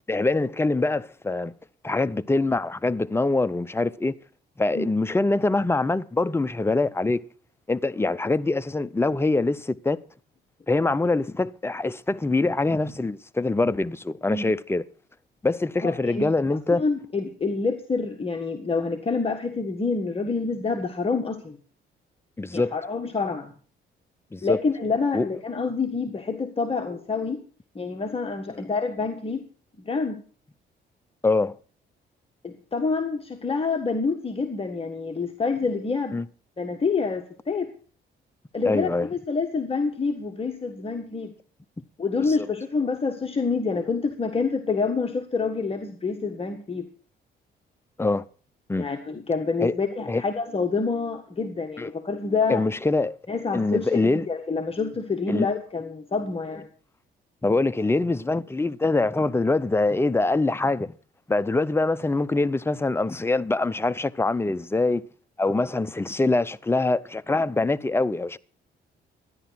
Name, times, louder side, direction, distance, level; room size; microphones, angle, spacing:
voice 1, 0.1-1.5 1.8-4.2 4.6-7.2 7.7-10.0 10.7-14.8 15.4-16.8 22.4-22.7 24.3-24.6 25.1-25.3 28.5-28.6 31.2-31.6 36.1-36.2 38.6-39.1 42.3-42.5 48.0-48.2 48.7-48.9 49.6-49.8 50.1-50.2 51.8-51.9 52.5-53.2 53.5-54.3 55.3-55.5 57.4-60.9 61.3-65.0 65.4-68.4, left 2 dB, 10° left, 0.6 m, -24 dB
voice 2, 15.8-16.3 16.7-21.6 22.5-23.5 24.4-27.4 27.7-29.4 29.8-30.1 32.4-36.2 36.6-37.7 38.5-41.3 42.0-46.9 48.8-52.6 53.3-56.7, left 4 dB, 30° left, 1.5 m, -27 dB
13.0 x 10.5 x 5.8 m
cardioid pair, 90°, 20 cm